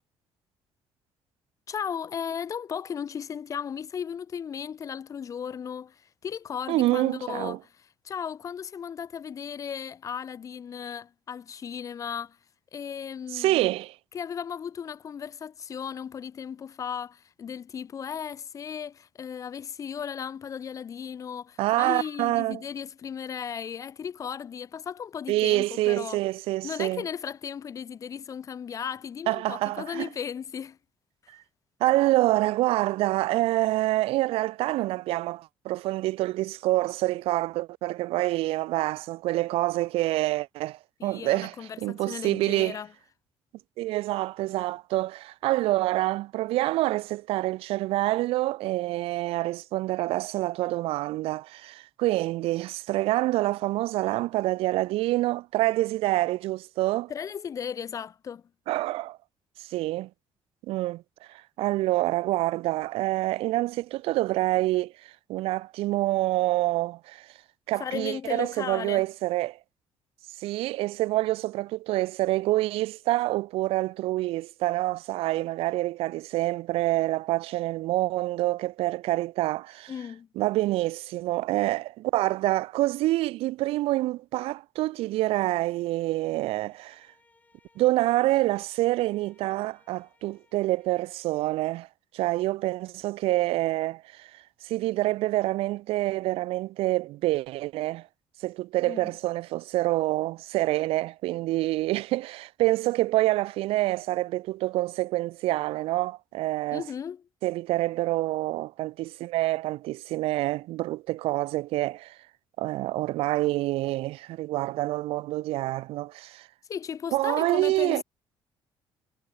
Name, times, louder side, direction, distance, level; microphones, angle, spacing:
voice 1, 1.7-7.6 8.0-12.4 12.7-13.7 14.1-26.2 26.6-30.8 31.2-31.3 41.0-42.9 57.1-58.4 67.8-69.1 79.9-80.3 98.8-99.1 106.7-107.2 116.7-118.0, left 7 dB, 35° left, 0.5 m, -36 dB
voice 2, 6.7-7.6 13.3-14.0 21.6-22.6 25.3-27.0 29.3-30.1 31.3-31.4 31.8-42.8 43.8-57.1 58.7-59.2 59.6-60.1 60.7-61.0 61.3-67.3 67.7-69.6 70.4-79.9 80.4-87.1 87.8-91.9 92.1-98.1 98.4-106.8 107.4-112.2 112.6-116.5 117.1-118.0, right 17 dB, 85° right, 0.4 m, -27 dB
Bowed string instrument, 86.5-91.7, left 3 dB, 15° left, 6.0 m, -65 dB
cardioid pair, 140°, 10 cm